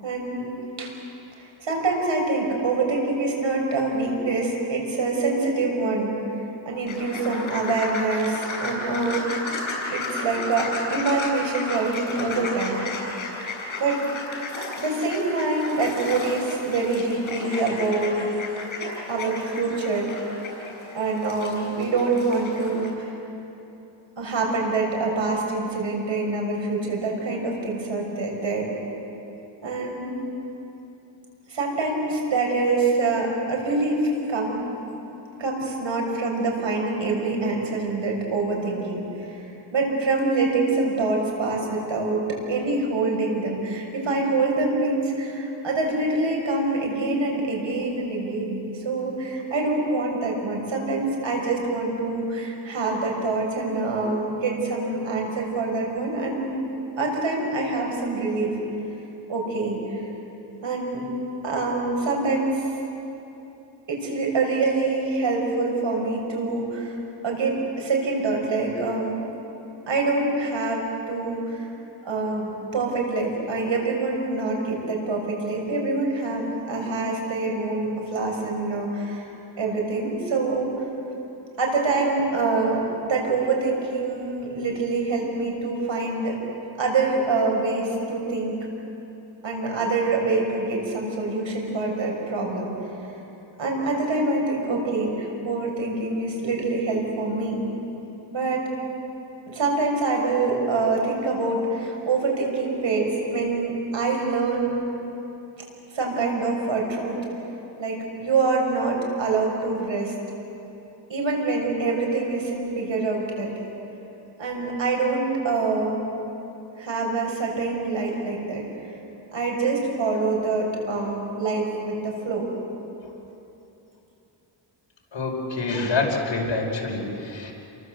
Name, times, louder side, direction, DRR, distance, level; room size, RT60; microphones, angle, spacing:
voice 1, 0.0-0.5 0.8-0.9 1.6-6.2 6.6-9.5 9.9-12.8 13.8-14.0 14.8-18.3 19.1-20.1 20.9-23.1 24.2-28.7 29.6-30.2 31.5-34.6 35.4-56.6 57.0-58.5 59.3-60.0 60.6-61.0 61.4-62.6 63.9-66.9 67.2-69.3 69.9-71.7 72.0-79.2 79.6-80.7 81.6-86.4 86.8-88.6 89.4-92.7 93.6-97.6 98.3-98.6 99.5-104.8 105.9-107.2 107.8-110.1 111.1-113.5 114.4-116.1 116.8-118.6 119.3-122.5, right 3 dB, 70° right, -1 dB, 6.5 m, -25 dB
sound 1, 6.9-22.9, left 2 dB, 85° left, 6.7 m, -33 dB
voice 2, 125.1-127.5, left 3 dB, 70° left, -1 dB, 5.3 m, -26 dB
29.0 x 23.5 x 7.9 m, 2.9 s
wide cardioid pair, 100°, 47 cm